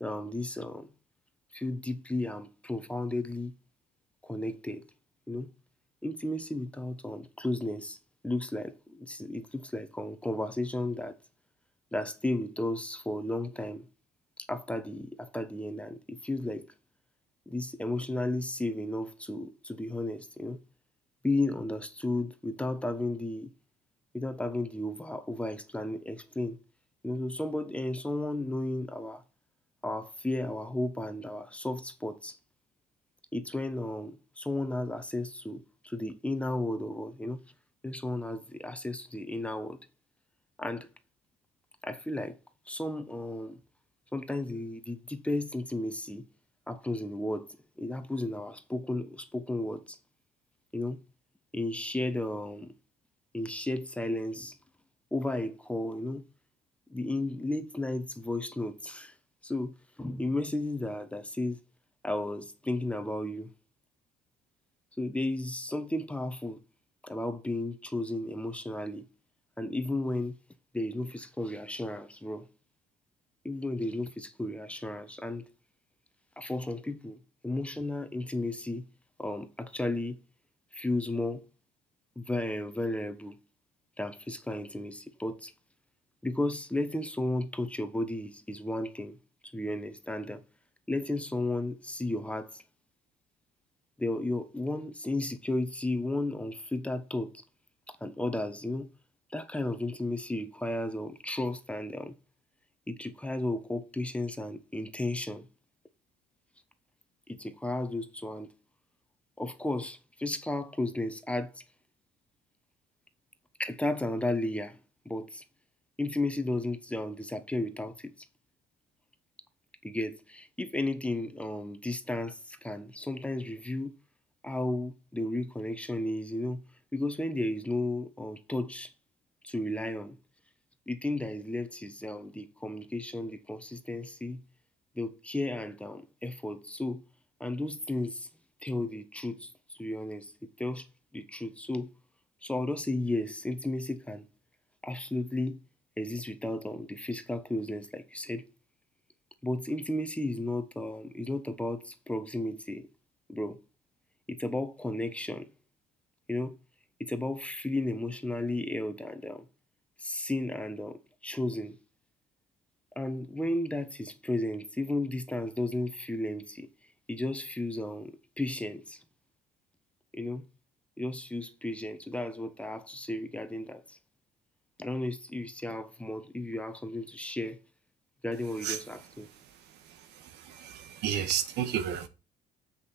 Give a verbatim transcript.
um, this um, feel deeply and profoundly connected. You know, intimacy without um, closeness looks like it looks like a um, conversation that that stay with us for a long time after the after the end, and it feels like this emotionally safe enough to to be honest. You know, being understood without having the without having the over over explain explain. You know, so somebody and someone knowing our our fear, our hope, and our soft spots. It's when um someone has access to to the inner world of us. You know, when someone has the access to the inner world, and I feel like some um sometimes the, the deepest intimacy happens in words. It happens in our spoken spoken words. You know, in shared um in shared silence over a call. You know, the in late night voice notes. So in messages that that says I was thinking about you. So there is something powerful about being chosen emotionally, and even when there is no physical reassurance, bro. Even when there is no physical reassurance, and for some people, emotional intimacy um actually feels more very vulnerable than physical intimacy. But because letting someone touch your body is, is one thing, to be honest, and uh, letting someone see your heart, the, your one insecurity, one unfiltered thought, and others, you know, that kind of intimacy requires um, trust, and um, it requires what we call patience and intention. It requires those two, and of course, physical closeness adds it adds another layer, but intimacy doesn't um, disappear without it. You get, if anything, um, distance can sometimes reveal how the real connection is. You know, because when there is no um, touch to rely on, the thing that is left is um, the communication, the consistency, the care, and um, effort. So, and those things tell the truth. To be honest, it tells the truth. So, so I'll just say yes, intimacy can absolutely exist without um, the physical closeness, like you said. But intimacy is not um, is not about proximity, bro. It's about connection. You know, it's about feeling emotionally held and um, seen and um, chosen. And when that is present, even distance doesn't feel empty. It just feels um patient. You know, it just feels patient. So that's what I have to say regarding that. I don't know if you still have more, if you have something to share regarding what you just asked me. Yes, thank you very much.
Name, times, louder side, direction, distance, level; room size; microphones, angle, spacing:
voice 1, 0.0-0.9 1.5-3.6 4.2-4.8 5.3-5.5 6.0-8.0 8.2-11.2 11.9-13.8 14.5-16.7 17.5-20.6 21.2-23.5 24.1-26.6 27.0-29.2 29.8-32.4 33.3-37.4 37.8-39.8 40.6-40.9 41.8-42.4 42.7-43.6 44.1-46.3 46.7-47.5 47.8-50.0 50.7-51.0 51.5-52.7 53.3-54.6 55.1-56.2 56.9-59.1 59.4-61.6 62.0-63.5 65.0-66.6 67.0-69.1 69.6-70.4 70.7-72.5 73.4-75.5 76.4-78.9 79.2-80.2 80.7-81.4 82.2-83.4 84.0-85.5 86.2-89.2 89.4-90.4 90.9-92.6 94.0-97.4 97.9-98.9 99.3-102.1 102.9-105.5 107.3-108.5 109.4-111.6 113.6-114.8 115.0-115.4 116.0-118.3 119.8-123.9 124.4-126.6 126.9-128.9 129.4-130.2 130.9-134.4 135.0-137.0 137.4-138.3 138.6-140.9 141.1-141.9 142.4-144.3 144.8-145.6 146.0-148.5 149.4-152.9 153.3-153.6 154.3-155.5 156.3-156.5 157.0-159.4 160.0-161.8 163.0-166.7 167.1-169.0 170.1-170.5 171.0-174.0 174.8-177.6 178.2-179.3, left 1 dB, 5° left, 1.1 m, -34 dB
voice 2, 180.4-182.1, right 9 dB, 85° right, 1.4 m, -31 dB
7.6 x 6.3 x 4.3 m
cardioid pair, 110°, 17 cm